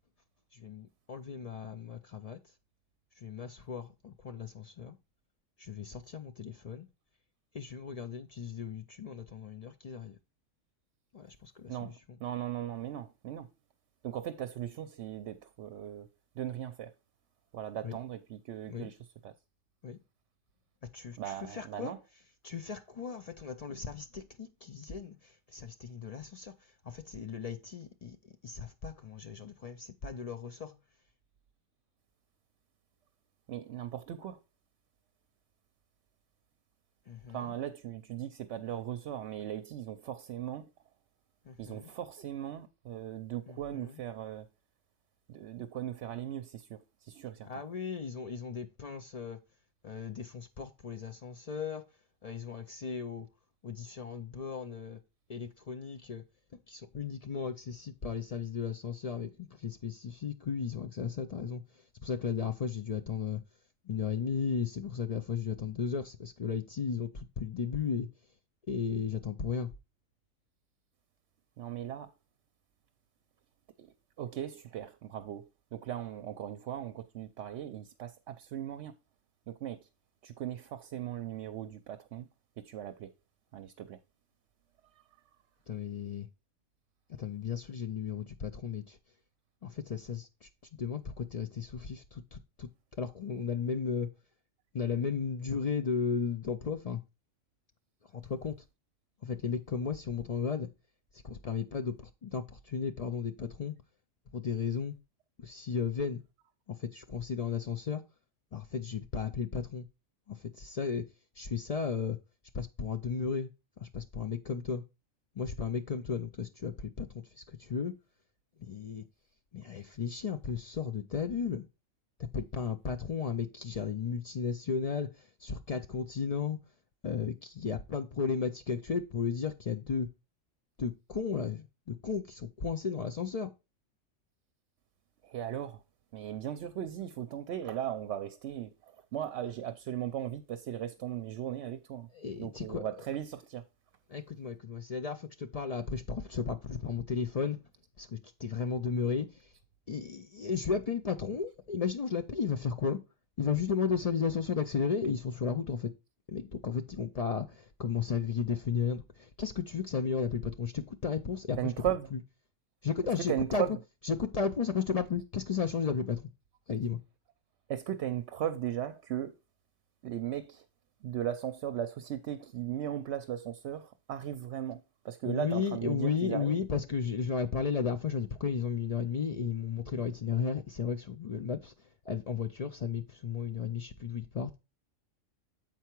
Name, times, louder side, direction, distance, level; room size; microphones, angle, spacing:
voice 1, 0.5-2.4 3.2-5.0 5.6-6.9 7.5-10.2 11.1-11.9 17.8-18.0 18.7-18.9 19.8-20.0 20.9-21.9 22.4-26.5 26.8-30.7 37.1-37.5 41.5-41.9 43.5-43.9 47.4-49.4 49.8-51.9 52.2-53.3 53.6-55.0 55.3-56.2 56.7-61.6 62.0-63.4 63.8-68.1 68.7-69.7 85.7-86.3 87.1-89.0 89.6-92.7 93.0-94.1 94.7-97.0 98.1-98.5 99.2-100.7 101.2-103.8 104.3-105.0 105.4-106.2 106.7-108.0 108.5-109.9 110.3-111.0 111.4-112.2 112.5-113.5 113.8-114.8 115.4-117.9 118.6-119.0 119.5-121.6 122.2-126.6 127.0-130.1 130.8-133.5 142.1-142.8 144.1-147.6 148.0-149.5 149.9-153.0 153.4-155.9 156.3-161.7 162.1-162.2 162.8-163.6 164.0-166.2 166.7-167.0 175.3-184.5, left 6 dB, 60° left, 0.4 m, -34 dB
voice 2, 11.7-13.5 14.0-16.1 16.4-16.9 17.5-19.0 19.2-19.3 21.2-22.0 33.5-34.4 37.3-40.7 41.6-44.5 45.3-47.5 71.6-72.1 73.8-79.0 79.5-79.9 80.2-82.3 82.6-83.1 83.5-84.0 85.0-85.1 135.2-135.8 136.1-142.1 142.4-143.6 161.6-162.1 163.3-163.8 167.7-169.4 170.0-170.7 171.0-176.6, right 11 dB, 65° right, 0.8 m, -37 dB
7.5 x 4.6 x 4.4 m
omnidirectional pair, 1.3 m